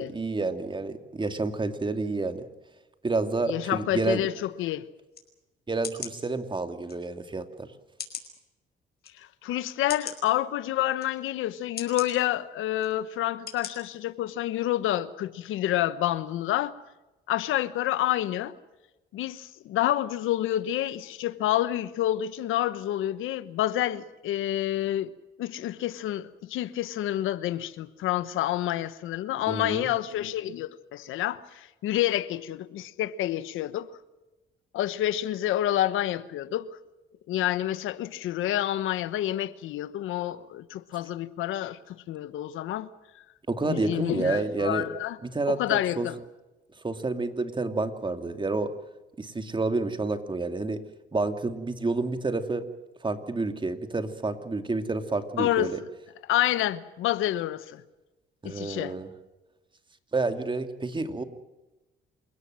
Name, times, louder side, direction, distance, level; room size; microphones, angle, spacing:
voice 1, 0.0-2.4 3.0-4.3 5.7-7.7 29.5-29.9 43.5-44.9 45.2-46.1 46.8-48.7 49.2-50.8 51.1-52.6 53.0-55.8 58.4-59.1 60.1-61.2, right 3 dB, 25° right, 2.5 m, -29 dB
voice 2, 3.5-4.9 9.2-16.7 17.3-18.5 19.1-25.1 25.4-33.9 34.7-36.7 37.3-42.9 43.6-45.2 45.5-46.2 55.4-55.7 56.3-57.8 58.4-58.9, left 13 dB, 85° left, 1.1 m, -28 dB
sound 1, 5.1-5.3 5.8-6.2 6.9-7.0 8.0-8.3 9.0-9.1 9.9-10.2 11.0-11.1 11.8-12.1 12.8-12.9 13.5-13.7 14.1-14.2, left 7 dB, 50° left, 5.2 m, -37 dB
28.0 x 17.0 x 7.7 m
cardioid pair, 90°, 20 cm